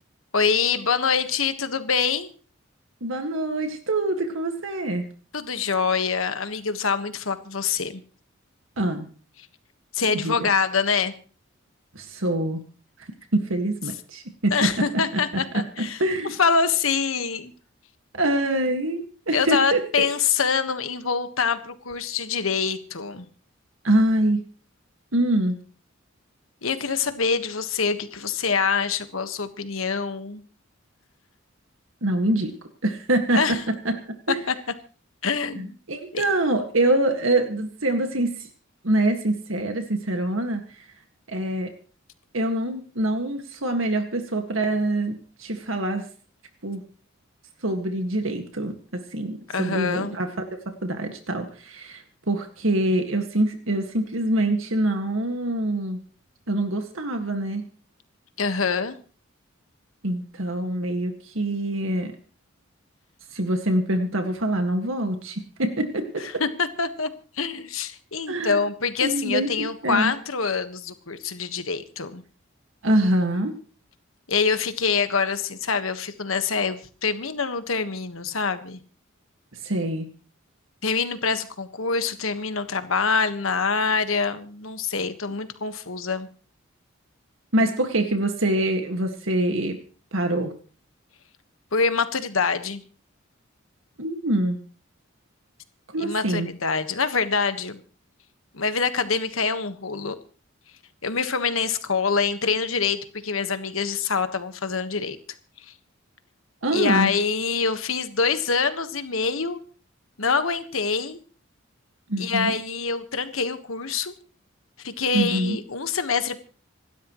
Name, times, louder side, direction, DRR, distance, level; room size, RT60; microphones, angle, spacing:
voice 1, 0.3-2.3 5.3-8.0 9.9-11.1 14.5-16.0 16.4-17.5 19.3-23.3 26.6-30.4 33.3-33.6 34.5-34.6 35.2-35.8 36.1-36.2 49.5-50.2 58.4-58.9 66.4-72.2 74.3-78.8 80.8-86.3 91.7-92.8 96.0-97.8 98.5-100.1 101.0-105.2 105.7-105.8 106.7-109.6 110.2-111.2 112.2-114.1 114.8-116.4, left 5 dB, 80° left, 10 dB, 1.5 m, -25 dB
voice 2, 3.0-5.0 8.8-9.1 10.1-10.5 11.9-12.6 13.3-14.7 15.3-16.3 18.1-20.1 23.8-24.4 25.1-25.6 32.0-32.5 32.8-33.6 33.8-34.4 35.6-38.5 38.8-40.8 41.3-41.7 42.3-46.1 46.6-46.8 47.6-56.0 56.5-57.6 60.0-62.2 63.3-66.2 68.3-68.6 69.0-70.1 72.8-73.6 79.5-80.1 87.5-89.8 90.1-90.5 94.0-94.6 95.9-96.5 106.6-107.2 112.1-112.5 115.1-115.6, right 1 dB, 70° right, 5 dB, 1.9 m, -25 dB
26.5 x 12.5 x 3.1 m, 0.40 s
head